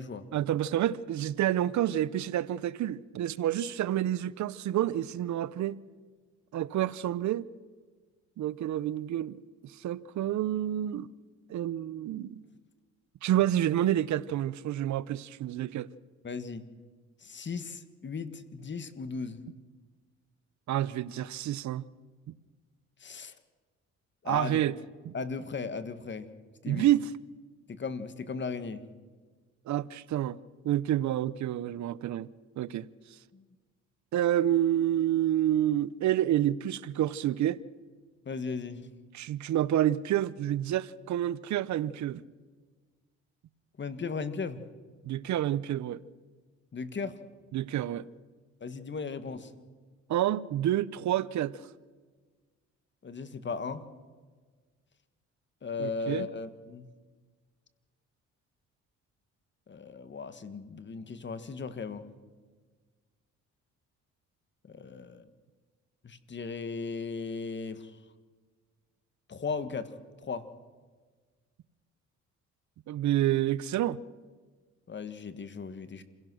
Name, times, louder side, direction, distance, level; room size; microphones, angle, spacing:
voice 1, 0.3-5.8 6.5-7.5 8.4-9.4 9.7-11.1 11.5-12.4 13.2-15.9 20.7-21.8 22.3-22.4 24.3-24.8 25.1-25.2 26.7-27.1 29.7-30.4 30.6-32.3 32.6-32.9 34.1-37.6 39.1-42.2 45.0-46.0 47.5-48.0 50.1-51.6 55.8-56.3 72.9-74.0, right 12 dB, 70° right, 0.7 m, -28 dB
voice 2, 16.2-16.6 17.2-19.4 23.0-23.3 24.2-24.6 25.1-26.3 26.6-26.9 27.7-28.8 33.3-33.4 38.2-38.8 43.8-44.6 46.7-47.2 48.6-49.5 53.0-53.8 55.6-56.9 59.7-62.1 64.6-65.3 66.0-67.9 69.3-70.0 70.2-70.5 74.9-76.0, left 5 dB, 40° left, 1.7 m, -37 dB
27.5 x 17.0 x 6.3 m
cardioid pair, 90°, 30 cm